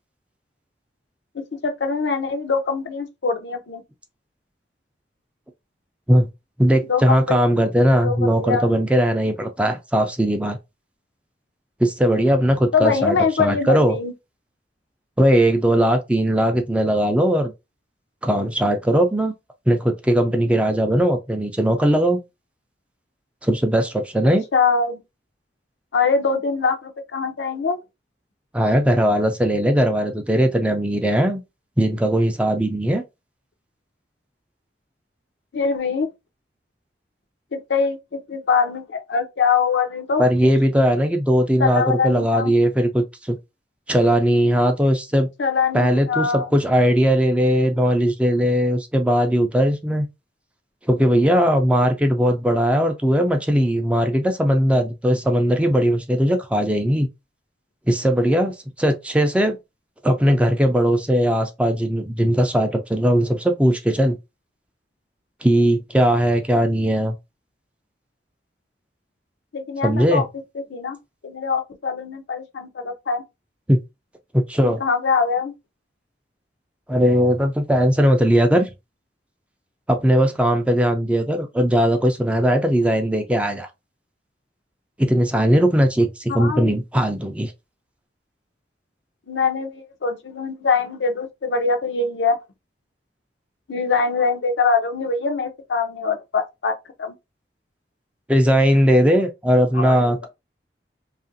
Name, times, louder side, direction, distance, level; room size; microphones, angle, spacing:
voice 1, 1.3-3.8 6.9-7.4 8.0-8.7 12.7-14.1 24.5-25.0 25.9-27.8 35.5-36.1 37.5-40.2 41.6-42.5 45.4-46.5 69.5-70.2 70.7-71.0 71.2-73.2 74.6-75.5 86.3-86.8 89.3-92.4 93.7-96.7 97.0-97.2 99.7-100.3, left 5 dB, 75° left, 0.6 m, -23 dB
voice 2, 6.6-10.6 11.8-14.0 15.2-17.5 18.2-19.3 19.7-22.2 23.4-24.4 28.5-31.4 31.8-33.0 40.2-43.4 43.9-45.3 45.7-50.1 50.9-57.1 57.9-59.6 60.0-64.2 65.4-67.1 69.8-70.2 73.7-73.8 74.3-74.8 76.9-78.7 79.9-83.7 85.0-87.5 98.3-100.3, equal, 5° right, 0.4 m, -19 dB
2.8 x 2.4 x 2.6 m
head